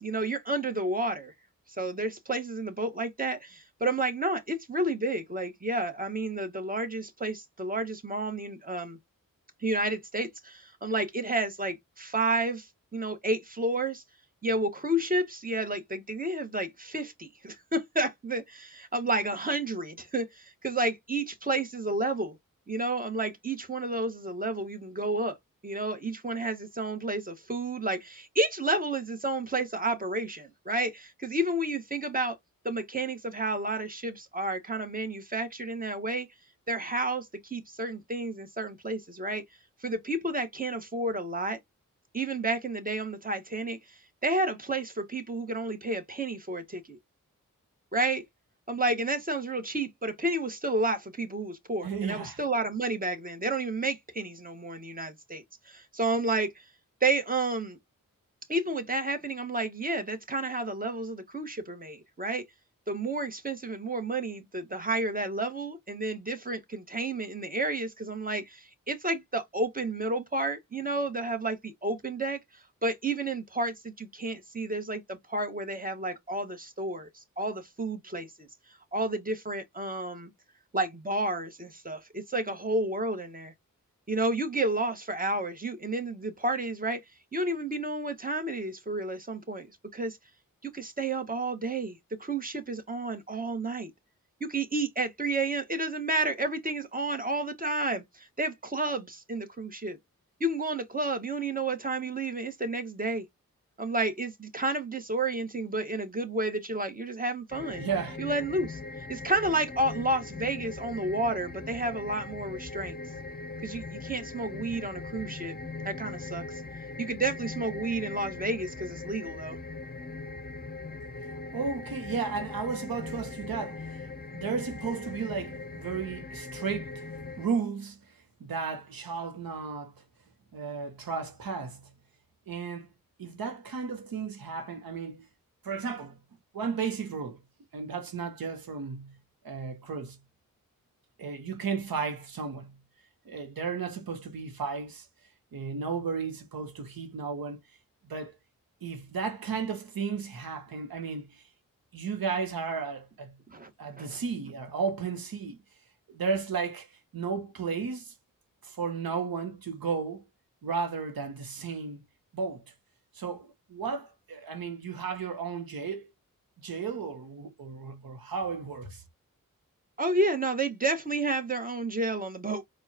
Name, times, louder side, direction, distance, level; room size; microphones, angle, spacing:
voice 1, 0.0-1.3 1.8-9.0 9.6-12.7 12.9-14.0 14.4-22.4 22.7-25.4 25.6-32.3 32.6-36.3 36.7-39.4 39.8-41.6 42.1-43.8 44.2-47.0 47.9-48.2 48.7-56.5 57.0-57.8 58.5-62.4 62.9-72.4 72.8-78.3 78.9-80.3 80.7-83.5 84.1-87.0 87.3-89.7 89.9-90.2 90.6-93.9 94.4-100.0 100.4-103.2 103.8-107.8 108.2-108.8 109.1-113.0 113.6-115.6 115.8-116.6 117.0-119.6 153.5-153.7 154.0-154.2 170.0-172.6, right 2 dB, 25° right, 1.3 m, -31 dB
voice 2, 51.8-52.4 107.8-108.2 121.5-127.1 127.4-129.9 130.5-131.9 132.5-132.9 133.2-135.3 135.6-136.2 136.5-137.4 137.7-139.2 139.4-140.2 141.2-142.8 143.3-145.1 145.5-147.6 148.0-148.4 148.8-151.4 151.9-153.4 153.8-155.6 156.1-158.1 158.6-160.2 160.6-162.0 162.3-162.6 163.1-166.1 166.6-169.0, right 5 dB, 85° right, 0.9 m, -34 dB
sound 1, 107.5-127.5, left 3 dB, 25° left, 0.7 m, -40 dB
4.5 x 2.4 x 2.8 m
cardioid pair, 40°, 34 cm